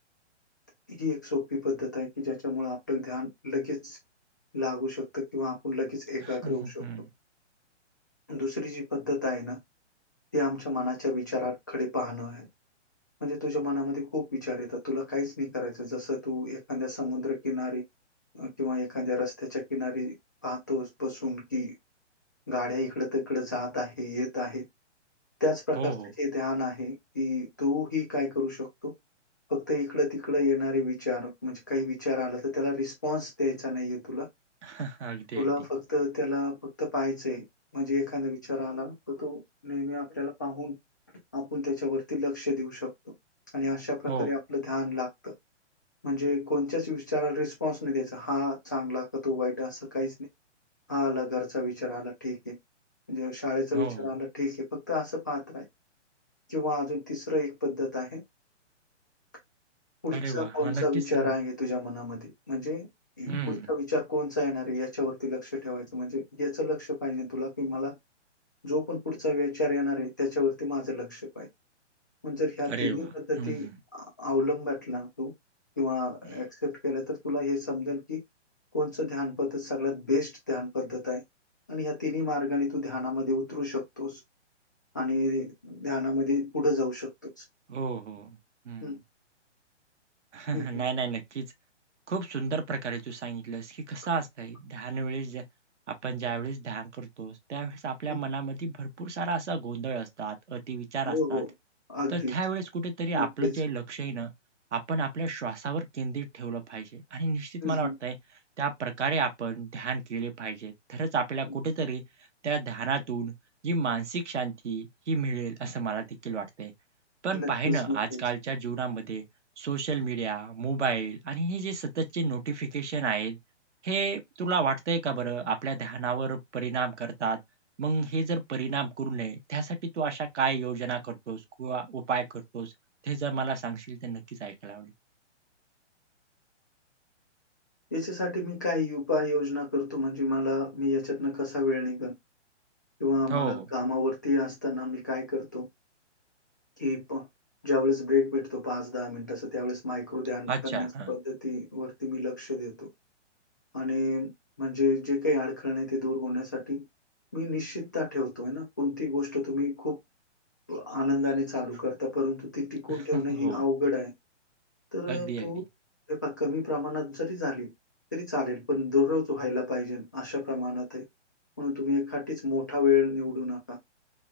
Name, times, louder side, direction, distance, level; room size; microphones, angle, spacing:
voice 1, 1.0-4.0 4.5-6.8 8.3-9.6 10.3-12.5 13.2-17.8 18.3-20.1 20.4-21.7 22.5-24.6 25.4-28.9 29.5-34.3 35.3-37.4 37.7-40.7 41.3-42.9 43.5-45.3 46.0-50.1 50.9-52.5 53.1-55.6 56.5-58.2 60.0-62.9 63.2-67.9 68.6-71.5 72.2-73.7 73.9-75.3 75.8-78.2 78.7-81.2 81.7-84.2 84.9-87.1 88.8-89.0 90.5-90.8 98.1-98.2 101.0-101.5 101.9-102.3 103.1-103.6 107.6-108.0 111.5-111.6 117.3-118.2 137.9-142.1 143.0-145.7 146.8-147.3 147.6-152.9 153.7-154.3 154.6-156.8 157.3-160.0 160.7-164.1 164.9-165.6 166.1-167.7 168.1-171.0 171.6-173.8, left 2 dB, 15° left, 0.4 m, -30 dB
voice 2, 6.3-7.0 25.8-26.1 34.6-35.5 44.1-44.3 53.7-54.1 60.1-61.3 63.3-63.7 72.7-73.1 73.3-73.7 76.3-76.4 87.7-88.3 88.7-89.0 90.3-91.5 92.1-95.4 96.0-101.4 102.1-104.3 104.7-108.2 108.6-112.0 112.4-113.3 113.6-116.7 117.2-119.2 119.6-123.4 123.8-127.4 127.8-132.3 132.5-132.7 133.0-134.9 143.3-143.6 150.5-151.1 162.9-163.6 165.1-165.6, right 4 dB, 70° right, 0.9 m, -32 dB
3.1 x 2.3 x 2.3 m
hypercardioid pair, 145°, 36 cm